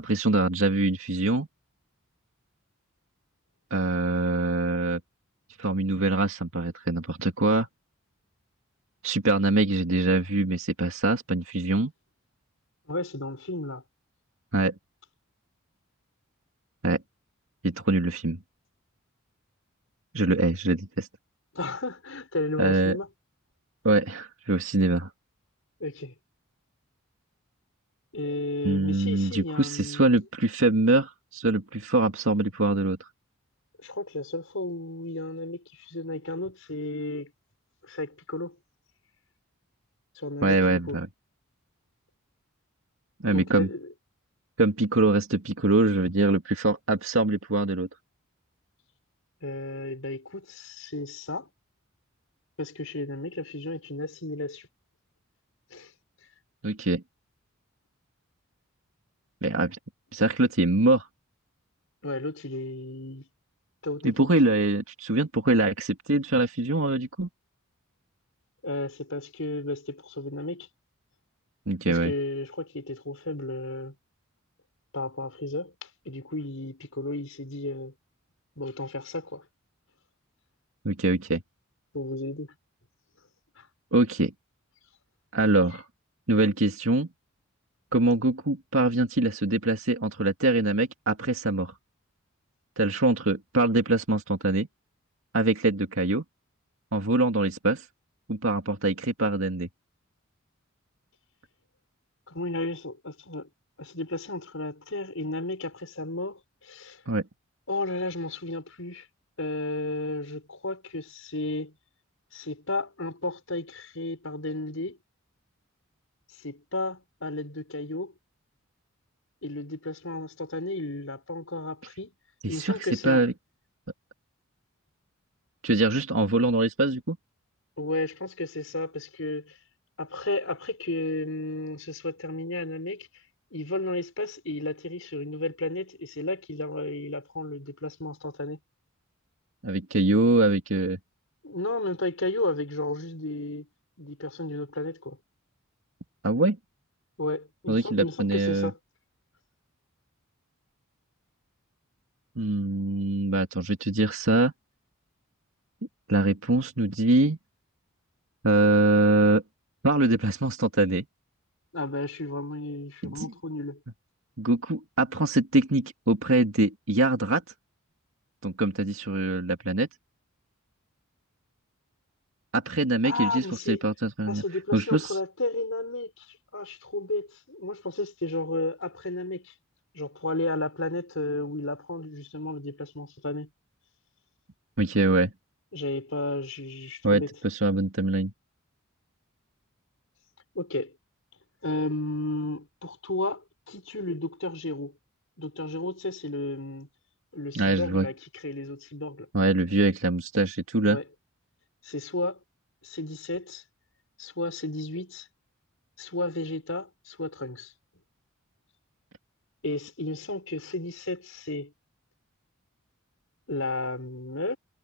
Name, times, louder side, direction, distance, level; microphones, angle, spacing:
voice 1, 0.0-1.5 3.7-5.0 5.6-7.7 9.0-11.9 14.5-14.7 16.8-17.0 17.6-18.4 20.1-21.1 22.6-23.0 23.8-25.1 28.6-33.1 40.4-41.1 43.2-43.7 44.6-47.9 56.6-57.0 59.4-59.8 60.1-61.1 64.0-67.3 71.7-72.1 80.8-81.4 83.9-84.3 85.3-85.8 86.3-87.1 87.9-91.7 92.8-94.7 95.3-96.2 96.9-97.9 98.3-99.7 107.1-107.2 122.4-122.8 123.0-123.3 125.6-127.2 139.6-141.0 146.2-146.6 147.7-148.7 152.4-154.5 156.1-157.4 158.4-159.4 159.8-161.1 163.0-163.3 164.4-167.4 168.4-169.9 172.5-174.4 174.7-175.2 184.8-185.3 187.0-188.3 197.5-198.1 199.3-201.0, right 2 dB, 80° right, 2.2 m, -24 dB
voice 2, 12.9-13.8 21.5-23.1 25.8-26.1 28.1-30.0 33.8-37.3 37.8-38.6 40.2-41.0 43.3-43.9 49.4-51.5 52.6-54.7 55.7-55.9 62.0-63.3 63.8-64.3 68.6-70.7 71.9-73.9 74.9-75.7 76.0-77.9 78.6-79.4 81.9-82.5 83.6-83.7 102.3-103.5 103.8-107.0 107.7-109.1 109.4-111.7 112.3-115.0 116.4-118.1 119.4-122.1 122.5-123.2 127.8-129.5 130.0-133.1 133.5-138.6 141.4-143.7 144.0-145.2 147.2-148.8 161.7-163.8 173.0-173.8 174.3-176.3 176.5-179.5 179.9-183.5 185.7-187.3 190.5-190.9 191.6-194.9 195.4-196.9 197.3-198.2 198.4-199.3 200.9-201.0 201.8-202.4 202.8-203.6 204.2-205.3 206.0-207.7 209.6-211.7 213.5-214.6, left 2 dB, 75° left, 6.0 m, -33 dB
head